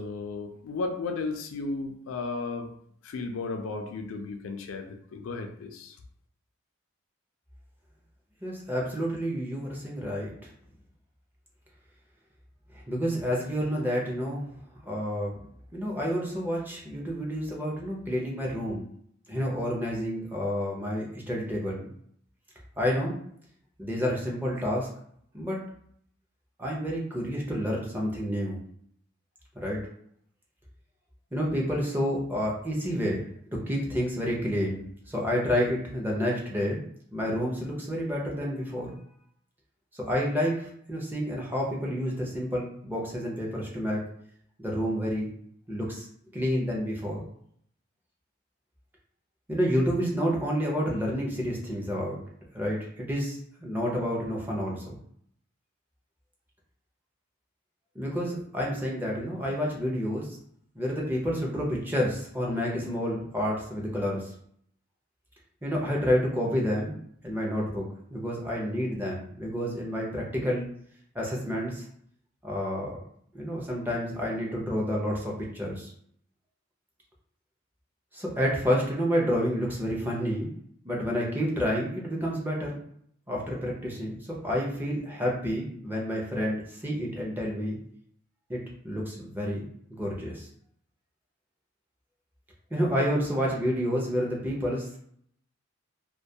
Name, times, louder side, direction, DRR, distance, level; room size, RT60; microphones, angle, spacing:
voice 1, 0.0-2.7 3.0-6.0, left 3 dB, 85° left, 5 dB, 0.4 m, -34 dB
voice 2, 8.4-10.5 12.7-14.5 14.8-15.4 15.7-18.9 19.3-21.9 22.8-23.1 23.8-24.9 25.3-25.6 26.6-28.6 29.5-29.8 31.3-33.3 33.7-34.8 35.1-36.8 37.1-39.0 39.9-44.0 44.6-45.3 45.7-46.1 46.3-47.2 49.5-52.2 52.5-55.0 57.9-60.4 60.8-64.3 65.6-67.0 67.2-67.9 68.1-70.7 71.1-71.9 72.4-73.0 73.3-75.9 78.1-80.5 80.8-82.8 83.3-87.8 88.5-90.5 92.7-95.0, equal, 10° right, -3 dB, 0.5 m, -29 dB
2.2 x 2.2 x 2.7 m, 0.66 s
head